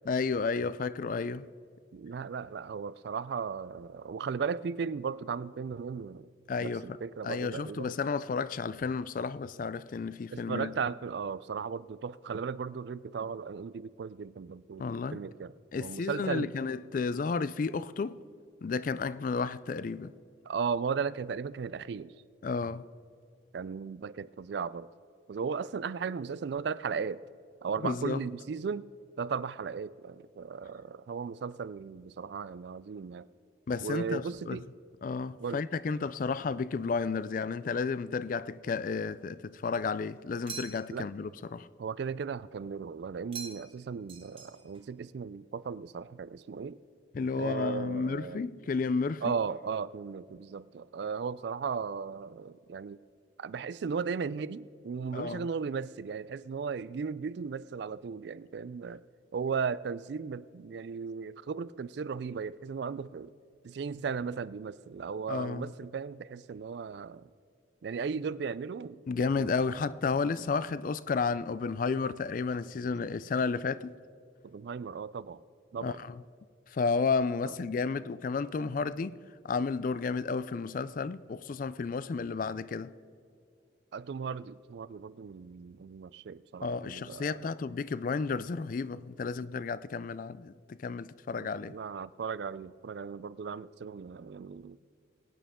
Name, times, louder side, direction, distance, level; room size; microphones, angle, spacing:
voice 1, 0.1-1.5 6.5-7.0 7.2-10.7 14.8-15.2 15.7-18.2 18.6-20.1 22.4-22.9 27.8-28.2 33.7-34.6 35.0-41.7 47.1-49.3 55.1-55.5 65.3-65.7 69.1-73.9 75.8-76.2 76.7-79.1 79.4-82.9 86.6-91.7, left 4 dB, 45° left, 0.3 m, -32 dB
voice 2, 1.9-6.3 6.6-7.9 10.3-14.8 15.1-15.5 15.8-16.5 20.5-22.1 23.5-24.9 25.3-27.2 27.6-28.9 29.2-33.3 33.8-34.7 35.4-35.6 40.9-41.1 41.8-46.8 47.4-48.5 49.2-53.0 53.4-59.0 59.3-63.3 63.6-67.3 67.8-69.5 70.4-70.5 74.4-75.4 75.7-76.0 77.4-77.5 83.9-87.5 91.3-94.8, right 6 dB, 60° right, 0.3 m, -36 dB
sound 1, 40.5-41.1 43.3-43.8 44.1-44.8, right 6 dB, 30° right, 1.3 m, -44 dB
22.0 x 9.1 x 3.7 m
head